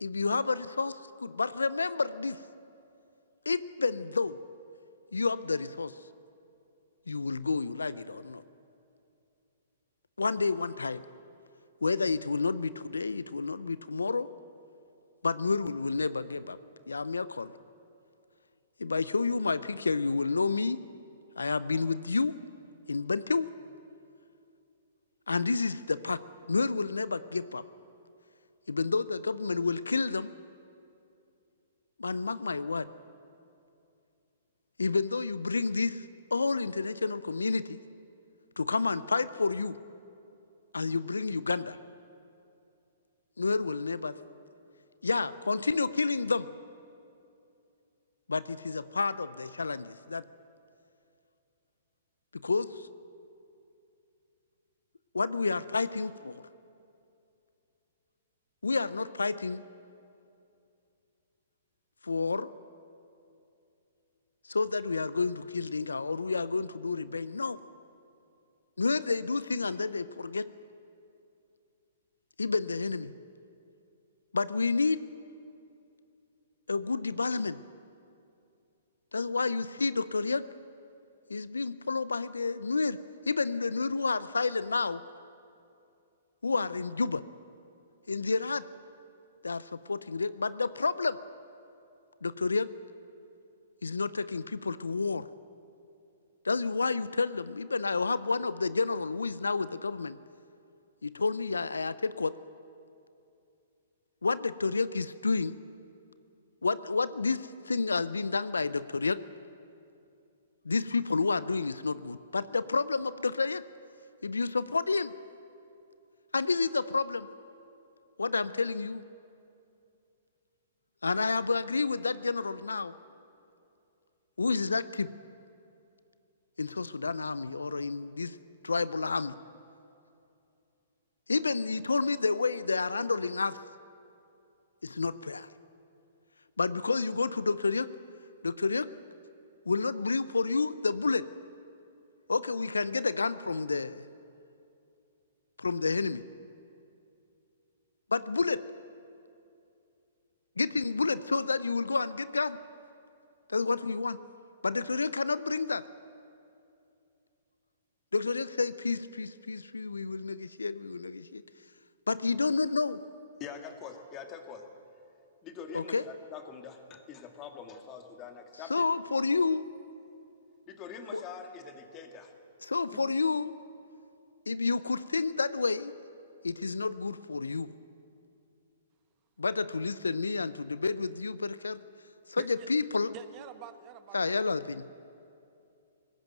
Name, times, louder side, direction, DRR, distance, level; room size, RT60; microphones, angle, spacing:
voice 1, 0.0-2.4 3.5-4.4 5.1-6.0 7.1-8.4 10.2-11.0 11.8-14.3 15.2-16.6 16.9-17.5 18.8-20.8 21.4-22.4 22.9-23.5 25.3-26.2 26.5-27.6 28.7-30.3 32.0-32.9 34.8-36.0 36.3-37.8 38.6-39.8 40.7-41.8 43.4-44.2 45.0-46.5 48.3-50.2 52.3-52.9 55.1-56.4 58.6-59.6 62.0-62.5 64.4-67.6 68.8-70.5 72.4-73.1 74.3-75.0 76.7-77.6 79.1-80.5 81.3-83.0 83.3-85.0 86.4-87.2 88.1-88.6 89.4-91.2 92.2-92.7 93.8-95.3 96.4-100.2 101.0-102.3 104.2-105.6 106.6-109.2 110.6-113.6 114.2-115.1 116.3-117.3 118.2-119.0 121.0-122.9 124.4-125.1 126.6-128.4 128.6-129.4 131.3-133.6 134.8-135.5 136.6-137.9 138.4-138.9 139.7-141.3 142.3-144.0 145.6-146.2 148.1-148.6 150.6-152.6 153.5-154.2 154.6-155.8 158.1-161.4 162.1-163.0 165.7-166.0 168.7-169.7 171.1-171.2 172.6-173.5 174.5-175.9 176.4-177.7 179.4-181.8 182.3-183.1 184.1-184.8, left 4 dB, 90° left, 16 dB, 0.5 m, -30 dB
voice 2, 163.4-164.7 165.4-168.9 170.7-172.3, left 6 dB, 30° left, 5 dB, 2.1 m, -44 dB
voice 3, 182.4-182.7 183.1-184.4, right 11 dB, 35° right, 10 dB, 1.1 m, -47 dB
19.0 x 15.5 x 9.0 m, 2.6 s
hypercardioid pair, 125°, 0 cm